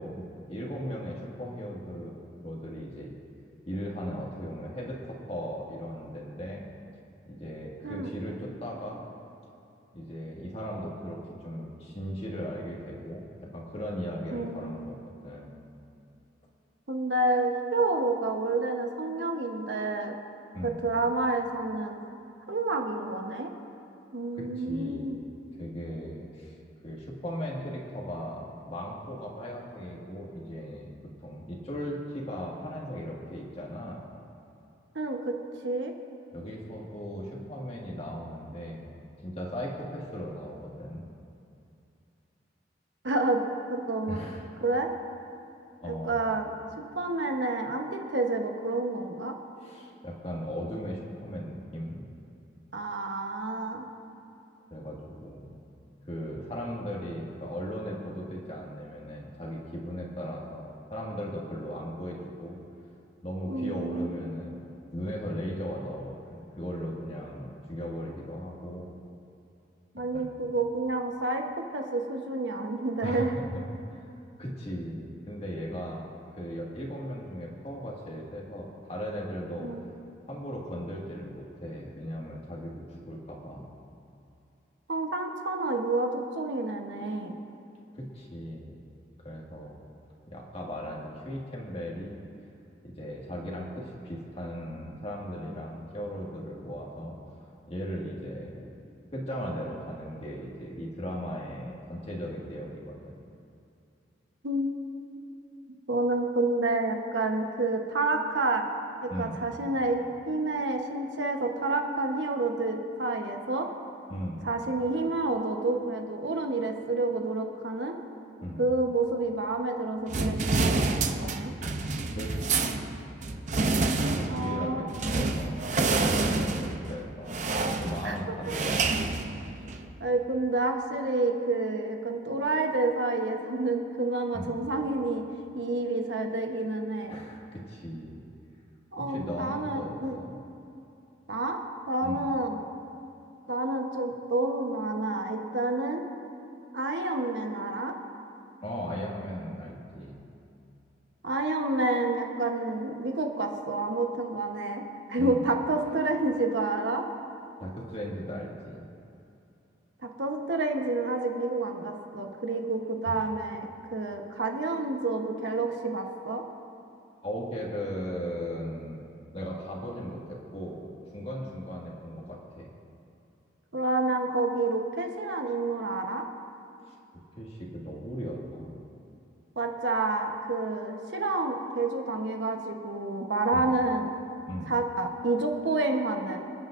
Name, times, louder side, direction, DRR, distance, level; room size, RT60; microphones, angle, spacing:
voice 1, 0.0-2.1 2.4-3.1 3.7-6.6 7.3-9.0 9.9-11.2 11.4-15.5 20.5-20.9 24.3-25.2 25.6-26.6 26.8-30.9 31.2-34.1 36.3-38.9 39.2-41.0 44.1-44.5 45.8-46.2 49.6-52.1 54.7-55.5 56.0-62.6 63.2-64.6 64.9-68.9 70.1-70.6 73.0-73.6 73.9-74.0 74.4-76.1 76.3-79.7 80.3-82.7 83.1-83.7 87.9-88.8 89.2-89.8 90.3-92.2 92.8-97.2 97.7-98.6 99.1-103.1 109.1-109.7 114.1-114.5 118.4-118.6 122.1-122.9 124.1-124.7 125.0-127.4 127.8-129.0 134.3-134.6 137.1-138.3 139.1-140.4 142.0-142.2 148.6-150.2 155.2-155.5 157.6-158.8 163.1-163.2 167.2-169.0 169.3-172.7 176.8-176.9 177.4-178.8 183.5-183.7 184.5-184.7, equal, 35° left, -3 dB, 1.9 m, -37 dB
voice 2, 14.3-14.8 16.9-20.2 20.6-22.0 22.5-23.5 24.1-25.2 34.9-35.3 35.6-35.9 43.0-43.4 43.7-44.2 44.6-44.9 45.8-46.5 47.0-49.3 52.7-53.8 63.5-64.2 69.9-71.4 71.7-73.3 79.6-79.8 84.9-87.4 104.4-105.2 105.9-108.6 109.2-113.7 114.4-118.0 118.6-121.5 124.3-124.9 128.0-128.2 128.5-128.6 130.0-135.2 135.5-137.1 138.9-140.2 141.3-141.6 141.9-142.6 143.5-146.0 146.7-147.9 151.2-154.8 155.1-157.0 160.0-166.4 173.7-176.2 179.6-184.1 184.7-186.4, right 2 dB, 70° right, 3 dB, 1.1 m, -29 dB
sound 1, 120.1-129.9, right 3 dB, 40° right, 0.7 m, -28 dB
27.0 x 9.1 x 2.6 m, 2.7 s
head